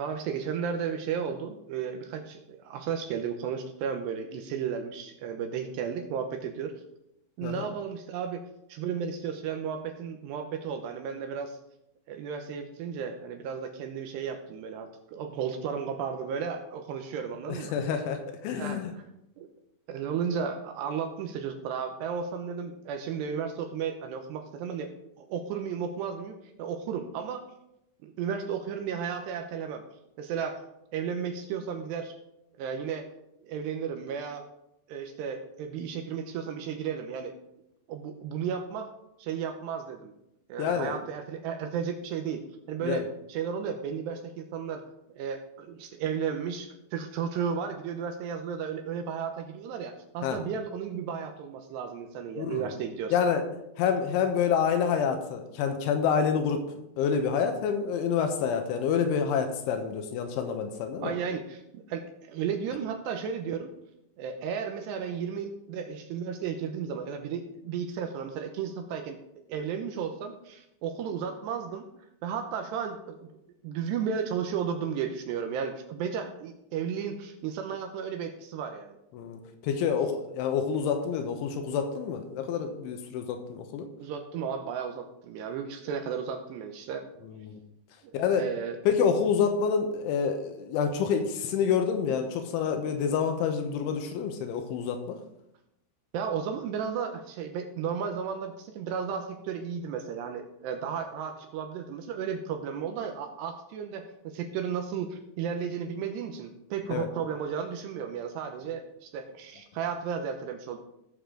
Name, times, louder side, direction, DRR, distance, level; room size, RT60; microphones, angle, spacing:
voice 1, 0.0-6.7 7.4-8.4 8.7-11.6 12.1-17.7 18.6-19.0 19.4-19.5 19.9-24.9 25.2-27.4 28.0-29.8 30.2-30.6 30.9-32.2 32.6-33.1 33.4-34.4 34.9-37.3 37.9-38.9 39.2-40.1 40.5-42.4 42.7-44.8 45.1-53.3 61.0-63.7 64.2-69.2 69.5-71.9 72.2-73.3 73.6-79.0 84.0-87.1 88.0-88.8 96.1-110.8, right 7 dB, 80° right, 6 dB, 2.6 m, -34 dB
voice 2, 17.5-18.9 40.6-41.0 42.8-43.0 50.2-50.4 52.4-52.7 53.1-53.4 53.8-56.6 57.0-61.1 79.1-83.9 87.2-87.6 88.1-88.5 88.9-95.2 106.9-107.1, left 7 dB, 80° left, 6 dB, 3.4 m, -28 dB
16.5 x 6.8 x 3.8 m, 0.82 s
omnidirectional pair, 5.6 m